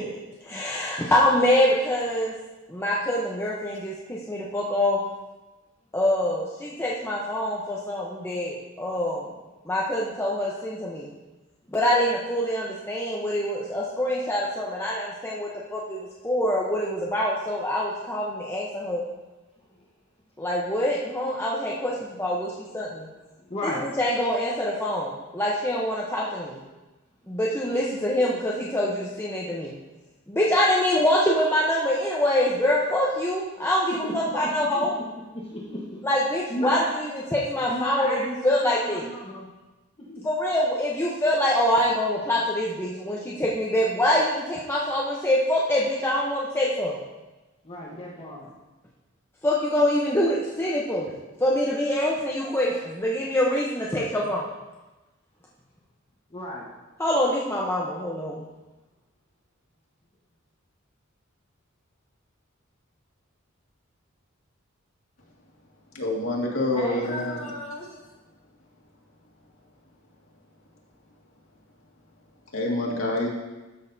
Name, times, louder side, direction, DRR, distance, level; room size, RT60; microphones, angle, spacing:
voice 1, 0.4-2.3 2.7-5.0 5.9-9.3 9.6-11.1 11.7-19.0 20.4-23.1 23.6-26.6 27.3-29.7 30.3-34.9 36.0-39.0 40.2-47.0 49.4-51.1 51.4-54.4 57.0-58.5, left 1 dB, 10° left, -5 dB, 0.8 m, -25 dB
voice 2, 23.4-23.9 27.2-27.3 33.8-35.0 35.3-36.0 36.5-36.9 37.6-39.5 40.0-40.2 47.6-48.5 56.3-56.7 66.7-67.9, left 1 dB, 30° left, -5 dB, 1.2 m, -34 dB
voice 3, 65.9-67.4 72.5-73.3, left 1 dB, 85° left, -3 dB, 1.9 m, -26 dB
13.0 x 6.4 x 2.7 m, 1.1 s
head